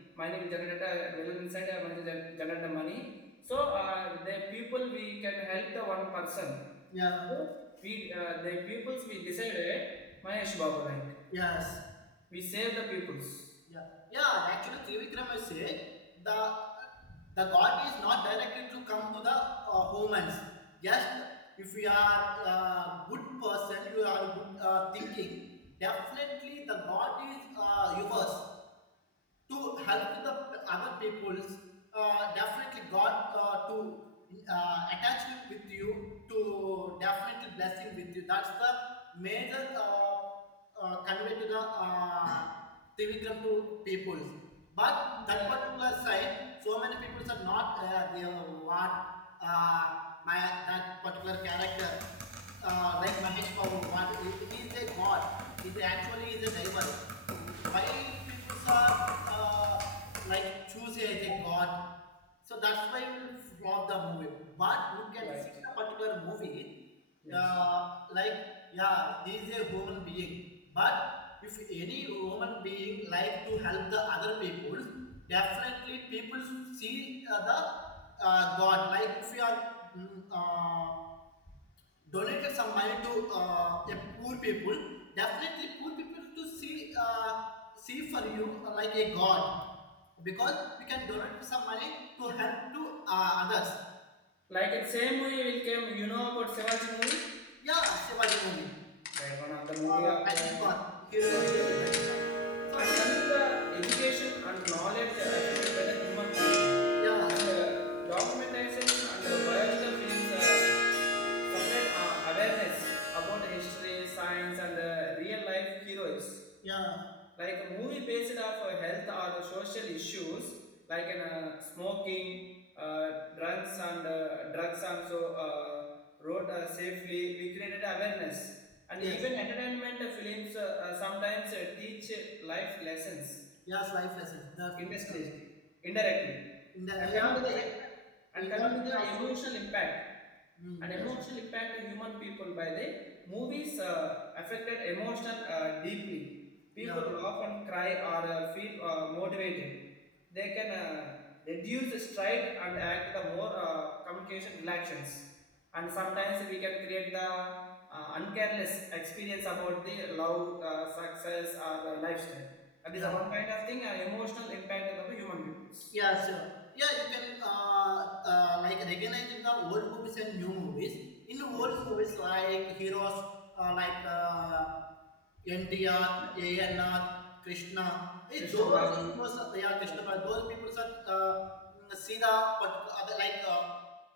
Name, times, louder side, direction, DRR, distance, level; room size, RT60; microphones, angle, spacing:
voice 1, 0.2-3.1 3.5-6.6 7.3-7.5 7.8-9.9 10.2-11.2 12.3-13.5 25.0-25.1 42.2-42.4 45.3-45.5 53.0-53.2 65.2-65.5 67.2-67.5 94.5-97.3 99.1-100.7 101.2-102.0 102.7-106.8 107.3-110.8 111.5-116.4 117.4-120.5 120.9-122.4 122.8-125.9 126.2-128.5 128.9-133.4 134.8-135.3 135.8-136.4 137.0-137.7 138.3-140.0 140.8-143.0 143.2-146.3 146.8-149.8 150.3-151.2 151.4-155.2 155.7-157.6 157.9-162.5 162.8-165.9 171.5-171.7 176.2-176.3 178.4-179.1 179.9-180.0, left 1 dB, 10° left, -7 dB, 4.4 m, -36 dB
voice 2, 6.9-7.3 11.3-11.8 13.7-16.9 17.3-20.4 20.8-25.4 25.8-28.5 29.5-31.6 31.9-34.0 34.3-40.4 40.7-42.6 43.0-44.4 44.7-49.1 49.4-52.1 52.6-55.4 55.6-59.9 60.2-61.9 62.5-65.3 65.6-66.7 67.3-70.4 70.7-75.0 75.2-77.9 78.2-81.0 82.1-87.5 87.8-89.7 90.2-93.8 97.6-98.8 99.8-100.8 101.1-102.3 102.7-103.1 107.0-107.4 116.6-117.1 129.0-129.2 133.7-135.2 136.7-137.9 138.4-139.3 140.6-141.1 146.8-147.1 162.9-163.2 165.9-174.8 175.4-183.6, left 2 dB, 70° left, -2 dB, 2.7 m, -33 dB
sound 1, 51.2-60.4, right 2 dB, 85° right, 2.9 m, -42 dB
sound 2, 96.5-97.2 97.7-98.4 99.1-99.2 99.6-99.8 100.3-100.4 101.3-101.5 101.9-102.1 102.8-103.3 103.8-104.0 104.5-104.7 105.1-105.2 105.5-105.8 106.4-106.6 107.1-107.5 108.1-108.2 108.6-109.0, left 7 dB, 50° left, 2.0 m, -34 dB
Harp, 101.1-114.8, equal, 40° right, 5.7 m, -33 dB
17.5 x 9.7 x 5.2 m, 1.1 s
head